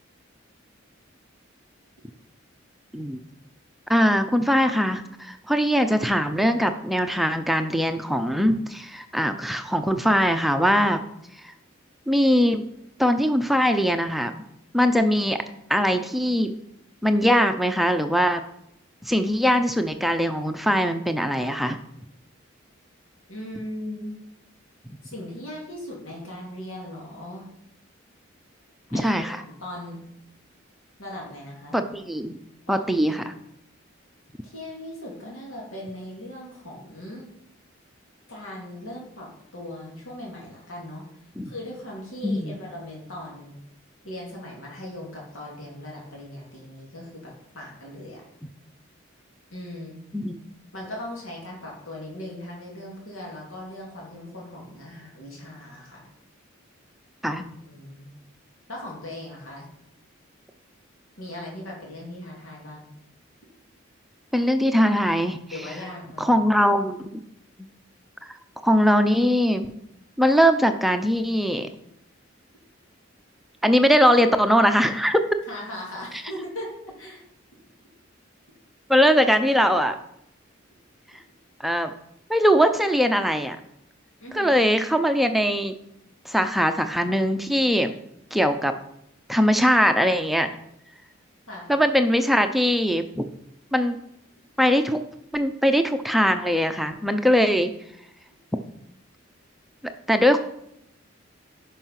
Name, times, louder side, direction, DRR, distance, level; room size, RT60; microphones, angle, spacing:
voice 1, 3.9-11.0 11.4-11.5 12.1-12.6 13.0-14.3 14.7-15.4 15.7-16.5 17.0-18.4 19.0-21.8 28.9-29.4 31.7-32.4 32.7-33.2 41.4-41.5 42.2-42.6 50.1-50.4 57.2-57.5 64.3-65.4 66.2-67.2 68.6-69.7 70.2-71.7 73.6-75.2 78.9-80.0 81.6-81.9 82.3-83.6 84.3-85.7 86.3-87.9 88.3-88.7 89.3-90.5 91.7-93.3 93.7-94.0 94.6-95.0 95.3-97.7 100.1-100.4, equal, ahead, 7 dB, 0.5 m, -21 dB
voice 2, 23.3-24.1 25.0-27.5 28.9-30.0 31.0-31.8 32.7-33.1 34.4-37.3 38.3-41.1 41.4-43.5 44.0-48.2 49.5-50.0 50.7-56.1 57.3-58.1 58.7-59.7 61.2-62.9 65.5-66.4 75.5-76.7 76.9-77.2 84.2-84.6 91.5-91.7, left 1 dB, 90° left, -3 dB, 2.8 m, -38 dB
10.5 x 5.4 x 5.9 m, 0.78 s
head